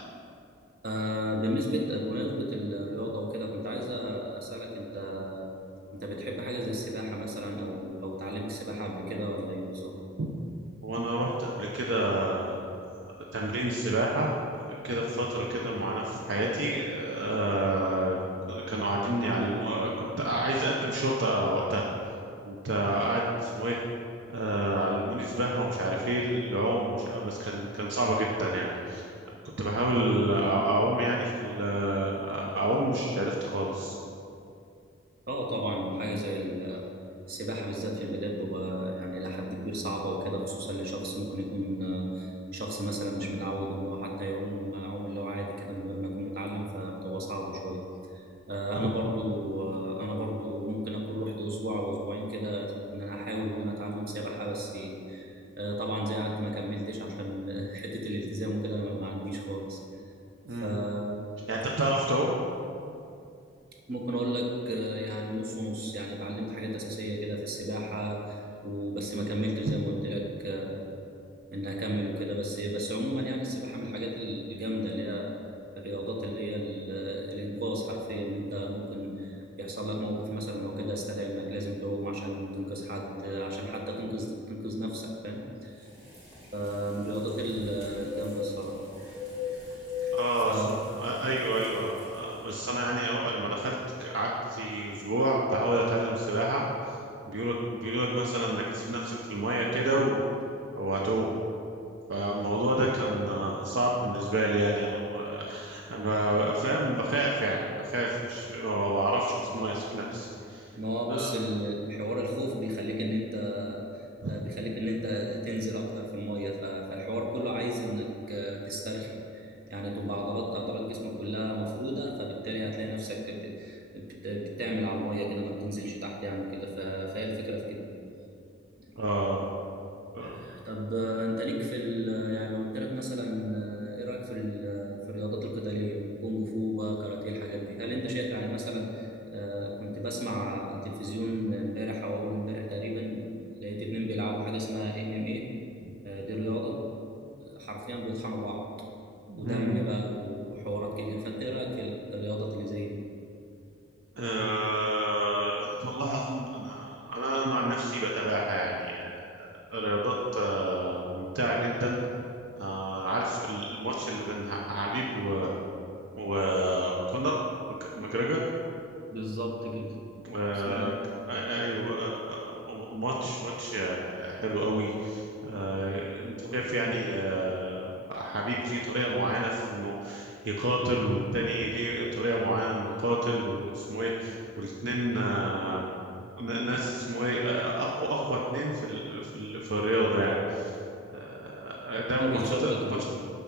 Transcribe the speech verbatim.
آه بالنسبة بمناسبة الرياضة وكده، كنت عايز أسألك أنت أنت بتحب حاجة زي السباحة مثلا، أو أو اتعلمت السباحة قبل كده ولا إيه بالظبط؟ وانا رحت قبل كده تمرين السباحة كده في فترة كده معينة في حياتي. آه، كانوا قاعدين يعلموا، كنت عايز أقدم شرطة وقتها. كنت قاعد اسمه إيه، آه، علموني سباحة ومش عارف إيه العوم ومش عارف، بس كان كان صعبة جدا يعني. كنت بحاول أعوم يعني في ال- أعوم مش عرفت خالص. أه طبعا، حاجة زي ال- السباحة بالذات في البداية بتبقى يعني إلى حد كبير صعبة وكده، خصوصا لشخص ممكن يكون آه، شخص مثلا مش متعود إن هو حتى يعوم عوم اللي هو عادي كده من غير ما يكون متعلم، فبتبقى صعبة شوية. آه، انا برضو آه، انا برضو ممكن اكون رحت اسبوع او اسبوعين كده ان انا احاول ان انا اتعلم سباحه، بس آه، طبعا زي ما قلت ما كملتش عشان حته الالتزام وكده ما ما عنديش خالص. مم. فممكن يعني أنت بتعرف تعوم؟ اقول لك آه، يعني نص نص، يعني اتعلمت حاجات اساسيه كده في السباحه وبس ما كملتش زي ما قلت لك آه، ان اكمل وكده. بس بس عموما يعني السباحه من الحاجات الجامده اللي هي الرياضات اللي هي ال- الانقاذ حرفيا، ان انت ممكن يحصل لك موقف مثلا او كده استدعي انك لازم تعوم عشان تنقذ حد، عشان حتى تنقذ تنقذ نفسك، فاهم؟ فمن الرياضات ال- الجامده الصراحه. ف اه س- آه، ايوه ايوه. آه، بس انا يعني أول لما دخلت قعدت اسبوع بحاول اتعلم السباحه. بيقولك بيقولك مثلا انك تسيب نفسك في الميه كده و... وهتعوم. فالموضوع ده كان آه، صعب بالنسبه لي يعني. آه، ب- فاهم، بخاف يعني بخاف، مش ما بعرفش انزل الميه اسيب نفسي. ما هو بص، آه، ال- الحوار الخوف بيخليك ان انت آه، بيخليك ان انت تنزل اكتر في الميه، ف- فالحوار كله عايز انك آه، تسترخي، يعني تبقى عضلات عضلات جسمك كلها مفروده، فبالتالي هتلاقي نفسك ب- بت- بتعمل على الميه كده، ما بتنزلش تحت يعني وكده، ف- فهي الفكره في كده. آه، طب آه، انت ليك في ال يعني لو قلت لك مثلا آه، ايه رايك في ال- في الرياضات القتاليه، كونج فو بقى، كاراتيه، الحاجات دي؟ هل انت شايف يعني مثلا آه، كنت بسمع على التلفزيون امبارح او اول امبارح تقريبا، لقيت اتنين بيلعبوا حاجه اسمها ام ام ايه، دي رياضه حرفيا بيطحنوا بعض ودم بقى وحوارات كتير، فانت ايه رايك في الرياضات اللي زي دي؟ أه والله العظيم أنا أنا أنا عن نفسي بتابعها يعني. الرياضات أه ممتعة جدا. أه عارف الماتش اللي بين ح- حبيب و... وكونر مك... ماجريجر. بالظبط كده. اسمه أه ك- أيوه. أه آه، ماتش ماتش آه، حلو قوي. أه أنت شايف يعني أه حبيب ليه طريقة معينة في إنه يقاتل، والتاني ليه طريقة معينة إنه يقاتل، واسمه إيه، والاتنين آه، ن- ناس اسمه ايه، آه، اقوى اقوى اتنين في ال... في ال... في الرياضه يعني. آه، ده اه ماتشات بالظبط كده. ماتش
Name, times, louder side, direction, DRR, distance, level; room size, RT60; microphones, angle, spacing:
voice 1, 0.8-5.5 5.9-9.9 35.3-36.8 37.3-47.8 48.1-59.8 60.5-61.3 63.9-70.8 71.5-75.3 75.8-85.9 86.5-88.8 90.0-90.1 90.4-90.7 110.7-127.8 130.2-143.3 143.6-145.4 145.8-146.8 147.4-148.6 149.4-153.0 169.1-170.0 170.7-171.1 192.2-193.1, equal, 55° right, 1 dB, 1.1 m, -33 dB
voice 2, 10.8-12.6 13.3-14.3 14.7-18.2 18.5-21.8 22.4-23.8 24.3-29.1 29.6-33.9 48.7-48.9 60.4-60.7 61.5-62.4 90.1-96.9 97.3-100.2 100.7-101.3 102.1-107.6 107.9-110.6 111.1-111.3 114.2-114.3 129.0-129.4 130.1-130.4 149.3-149.8 154.1-162.0 162.6-165.5 166.2-167.4 167.8-168.4 170.2-170.9 171.3-185.8 186.4-190.7 191.2-193.0, right 1 dB, 70° right, -2 dB, 0.7 m, -29 dB
sound 1, 85.8-92.4, left 5 dB, 35° right, 1.9 m, -39 dB
7.0 x 5.4 x 6.0 m, 2.5 s
head